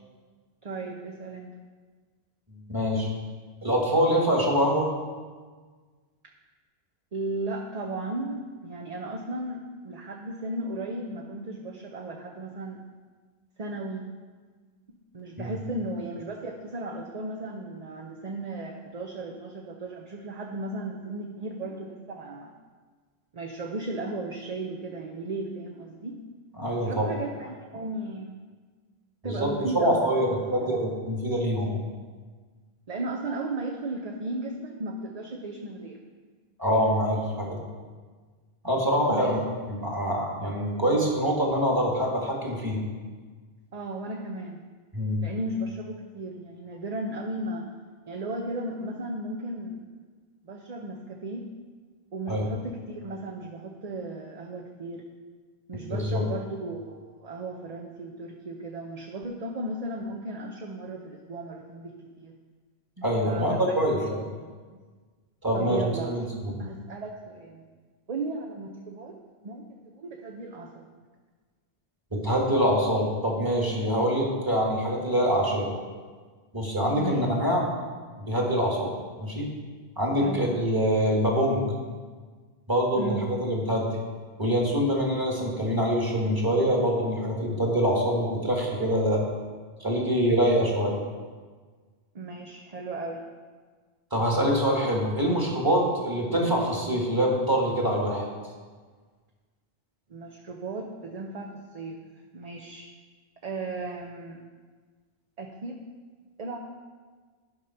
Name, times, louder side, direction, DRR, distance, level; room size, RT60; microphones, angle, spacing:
voice 1, 0.6-1.5 7.1-12.8 13.6-14.1 15.1-22.5 23.3-26.2 26.8-28.3 29.2-30.3 30.6-30.7 32.9-36.0 39.1-39.3 43.7-44.6 45.2-47.7 48.1-49.8 50.4-51.4 52.1-55.0 55.7-62.3 63.2-64.1 64.4-64.8 65.5-66.1 66.6-67.6 68.1-70.9 77.0-77.2 80.2-80.4 83.0-83.2 92.1-93.2 100.1-102.0 102.3-102.9 103.4-104.4 105.4-105.8 106.4-106.6, right 2 dB, 45° right, 1 dB, 0.7 m, -35 dB
voice 2, 2.5-3.1 3.6-4.9 15.4-15.6 26.6-27.1 29.2-31.8 36.6-37.6 38.6-39.4 39.7-42.8 44.9-45.3 52.3-52.4 55.9-56.2 63.0-64.2 65.4-65.8 66.1-66.5 72.2-75.7 76.5-77.7 78.3-78.9 79.2-79.5 80.0-81.6 82.7-83.9 84.4-89.2 89.8-90.9 94.1-98.3, equal, 20° right, -2 dB, 1.8 m, -25 dB
11.0 x 5.3 x 5.8 m, 1.5 s
omnidirectional pair, 1.0 m